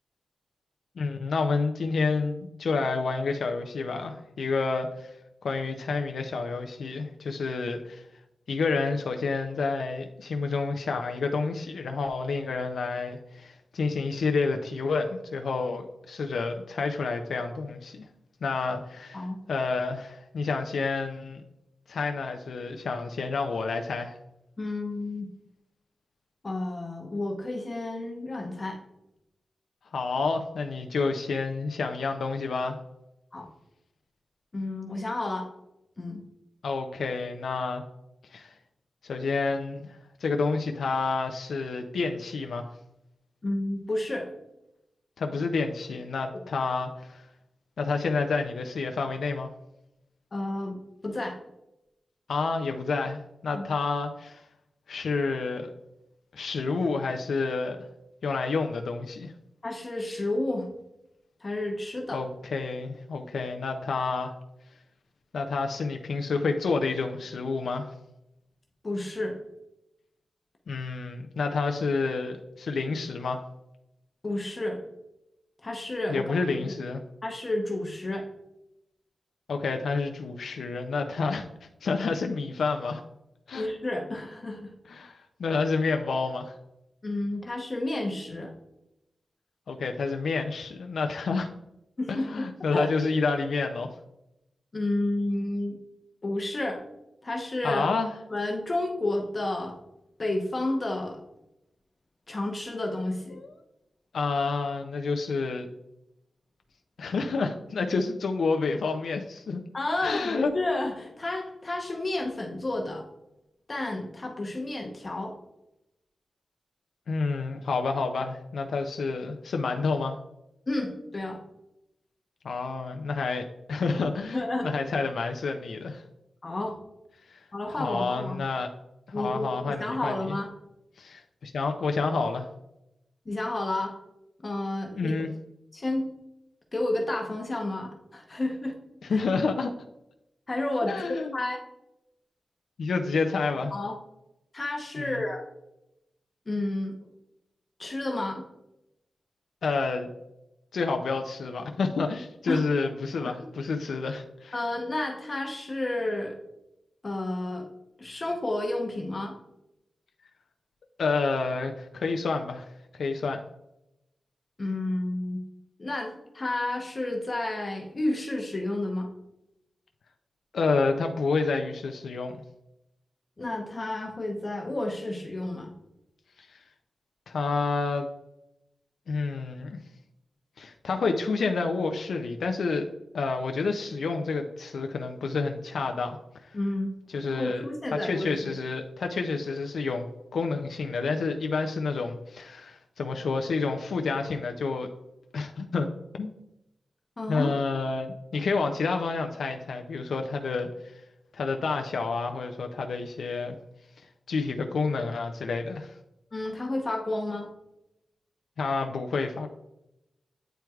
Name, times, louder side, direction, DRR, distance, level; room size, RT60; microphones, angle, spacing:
voice 1, 1.0-5.1 5.4-8.0 8.5-18.1 18.4-21.4 21.9-24.1 29.9-32.8 36.6-37.8 38.3-38.5 39.0-42.7 45.2-47.2 47.8-49.5 52.3-54.4 54.9-55.7 56.3-57.8 58.2-59.3 62.1-64.3 65.3-67.9 70.7-73.4 76.1-77.0 79.5-81.5 81.8-83.0 83.5-83.7 84.9-86.5 89.7-91.5 92.1-93.9 97.6-98.1 103.3-103.5 104.1-105.7 107.0-109.6 110.0-110.5 117.1-120.2 122.4-126.0 127.3-127.4 127.8-128.7 129.1-130.4 131.0-132.5 134.9-135.3 139.0-139.7 140.8-141.4 142.8-143.8 145.0-145.2 149.6-150.1 150.7-154.6 161.0-162.7 162.9-163.4 170.5-172.4 176.4-176.6 177.3-178.1 179.1-179.8 180.6-182.9 183.1-186.2 186.4-186.5 187.1-187.6 187.9-194.9 195.3-195.9 196.2-196.3 197.3-201.0 201.3-203.5 204.3-205.9 208.6-209.5, left 4 dB, 90° left, 4 dB, 0.4 m, -29 dB
voice 2, 24.6-25.3 26.4-28.8 33.3-33.5 34.5-35.5 36.0-36.2 43.4-44.3 46.3-46.4 50.3-51.4 53.5-53.7 59.6-60.7 61.4-62.2 68.8-69.4 74.2-74.8 75.6-76.7 77.2-78.3 83.5-84.7 87.0-88.5 92.0-92.9 94.7-95.8 96.2-96.8 97.2-97.9 98.3-99.7 100.2-101.2 102.3-103.4 109.7-113.1 113.7-115.4 120.7-121.4 124.3-124.7 126.4-126.8 127.5-128.4 129.1-130.5 133.3-134.0 134.4-135.2 135.7-136.1 136.7-138.8 139.1-139.2 140.5-141.6 143.7-143.9 144.5-145.4 146.5-147.0 147.8-148.4 152.5-152.6 153.2-153.3 154.5-156.4 157.0-157.7 158.0-159.4 164.6-165.4 165.8-169.1 173.4-175.7 186.5-186.9 187.3-188.5 197.2-197.6 206.3-207.5, left 2 dB, 35° left, 1 dB, 0.8 m, -31 dB
9.0 x 4.5 x 2.3 m, 0.88 s
wide cardioid pair, 120°, 0 cm